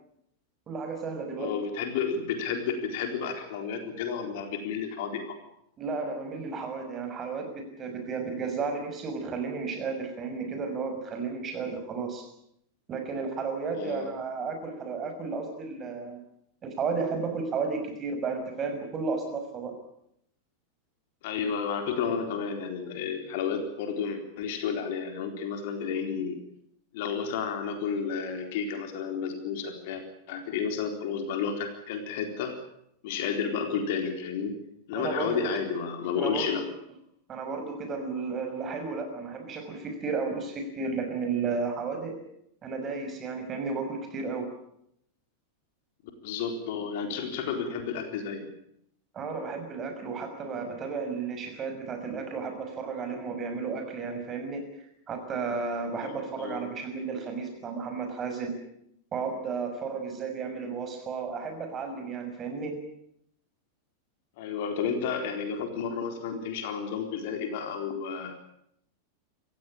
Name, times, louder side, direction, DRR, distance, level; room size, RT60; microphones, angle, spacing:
voice 1, 0.7-1.5 5.8-12.3 12.9-16.2 16.6-19.7 34.9-35.5 36.1-36.6 37.3-42.2 42.6-44.5 49.1-54.6 55.1-58.5 59.1-62.8, right 4 dB, 25° right, 5 dB, 6.3 m, -33 dB
voice 2, 1.4-5.2 13.8-14.1 21.2-26.4 26.9-32.5 33.0-34.6 34.9-36.6 46.2-48.5 56.0-56.6 64.4-68.4, left 6 dB, 50° left, 5 dB, 4.0 m, -31 dB
27.5 x 15.5 x 8.8 m, 0.74 s
figure-of-eight pair, 90°, 0 cm